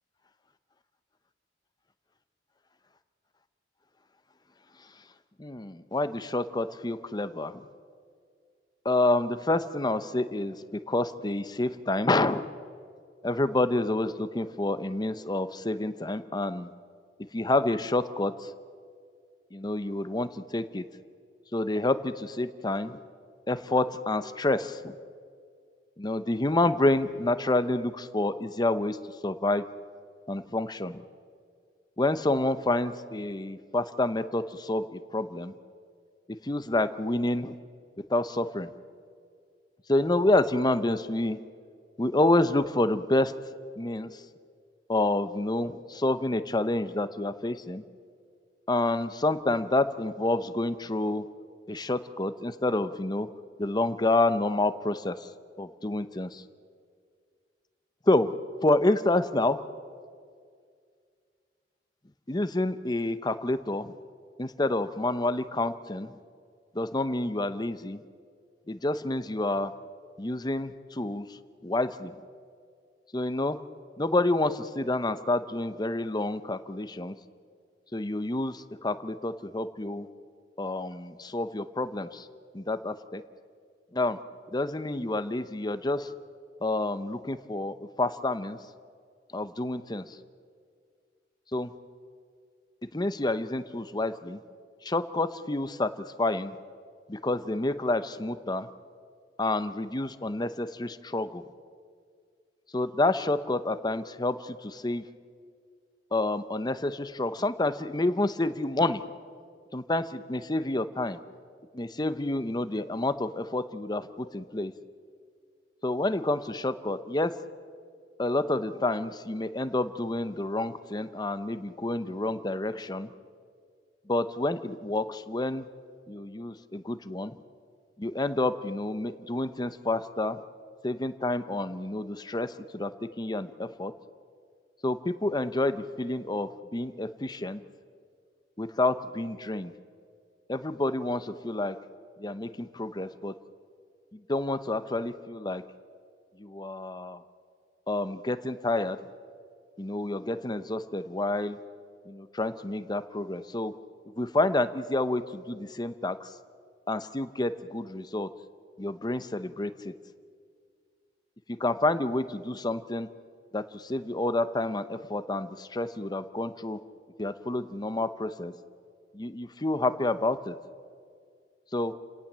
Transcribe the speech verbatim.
Hmm. Why do shortcuts feel clever? Um, the first thing I'll say is because they save time. Everybody is always looking for a means of saving time, and if you have a shortcut, you know you would want to take it. So they help you to save time, effort, and stress. You know, the human brain naturally looks for easier ways to survive and function. When someone finds a faster method to solve a problem, it feels like winning without suffering. So you know, we as human beings, we we always look for the best means of you know solving a challenge that we are facing, and sometimes that involves going through a shortcut instead of you know the longer normal process of doing things. So, for instance, now using a calculator instead of manually counting does not mean you are lazy. It just means you are using tools wisely. So, you know, nobody wants to sit down and start doing very long calculations. So, you use a calculator to help you um, solve your problems in that aspect. Now, it doesn't mean you are lazy, you're just um, looking for a faster means of doing things. So, it means you are using tools wisely. Shortcuts feel satisfying because they make life smoother and reduce unnecessary struggle. So that shortcut at times helps you to save um, unnecessary struggle. Sometimes it may even save you money. Sometimes it may save you your time. It may save you, you know, the amount of effort you would have put in place. So when it comes to shortcut, yes, a lot of the times you may end up doing the wrong thing and maybe going the wrong direction. But when it works, when you use a good one, you end up, you know, ma- doing things faster, saving time on, you know, the stress it would have taken you and effort. So people enjoy the feeling of being efficient without being drained. Everybody wants to feel like they are making progress, but you don't want to actually feel like you are um, getting tired. You know, you're getting exhausted while you know trying to make that progress. So if we find an easier way to do the same tasks and still get good results, your brain celebrates it. If you can find a way to do something that will save you all that time and effort and the stress you would have gone through if you had followed the normal process, you, you feel happy about it. So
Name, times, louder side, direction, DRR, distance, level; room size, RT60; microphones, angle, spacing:
voice 1, 5.4-7.5 8.8-10.6 10.9-12.4 13.2-16.7 17.3-18.5 19.5-20.8 21.5-23.0 23.5-24.9 26.0-29.0 29.2-29.6 30.3-31.0 32.0-35.5 36.4-37.5 38.1-38.7 39.9-41.4 42.0-43.3 43.8-44.1 44.9-47.8 48.7-51.2 51.7-53.3 53.6-55.3 55.6-56.4 58.1-58.3 58.6-59.6 62.3-63.9 64.4-66.1 66.7-68.0 68.7-69.7 70.2-71.2 71.6-72.1 73.1-73.6 74.0-77.1 77.9-80.1 80.6-82.3 82.5-83.2 83.9-84.2 84.5-86.1 86.6-88.6 89.3-90.2 91.5-91.7 92.9-94.4 94.8-96.5 97.1-98.7 99.4-101.4 102.7-105.0 106.1-109.0 109.7-111.2 111.7-114.7 115.8-117.3 118.2-123.1 124.1-125.6 126.1-127.4 128.0-130.4 130.8-132.9 133.2-133.9 134.8-137.6 138.6-139.7 140.5-141.8 142.2-143.3 144.3-145.6 146.4-147.2 147.9-149.0 149.8-151.6 152.1-153.7 154.2-156.3 156.9-158.3 158.8-159.9 161.6-163.1 163.5-166.8 167.2-168.5 169.1-170.5 171.7-171.9, left 2 dB, 25° left, 12 dB, 0.8 m, -28 dB
30.0 x 17.5 x 7.5 m, 2.1 s
head